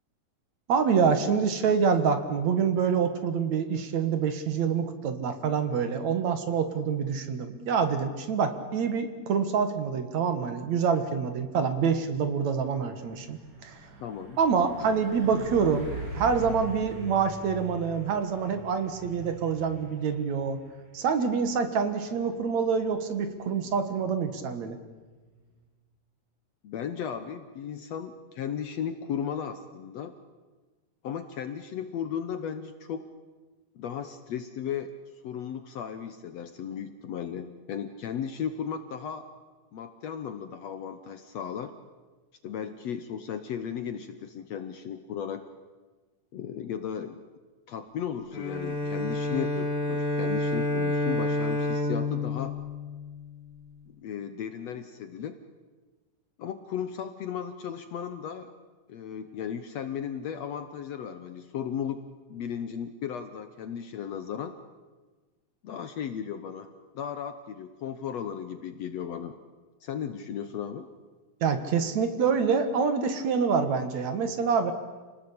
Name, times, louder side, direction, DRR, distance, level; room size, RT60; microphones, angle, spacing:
voice 1, 0.7-13.8 14.4-15.9 16.1-20.6 20.9-24.8 71.4-74.7, right 6 dB, 60° right, 9 dB, 2.7 m, -26 dB
Truck, 11.4-25.7, right 2 dB, 30° right, 5.2 m, -44 dB
voice 2, 14.0-14.4 26.6-30.1 31.0-33.1 33.8-34.9 35.2-39.3 39.7-41.7 42.4-45.4 46.3-47.2 47.7-52.5 53.9-55.4 56.4-58.5 58.9-62.0 62.3-64.6 65.6-69.4 69.8-70.9, left 8 dB, 65° left, 10 dB, 1.8 m, -35 dB
Bowed string instrument, 48.3-53.6, left 1 dB, 85° left, 5.1 m, -29 dB
28.0 x 19.0 x 8.7 m, 1.3 s
omnidirectional pair, 3.9 m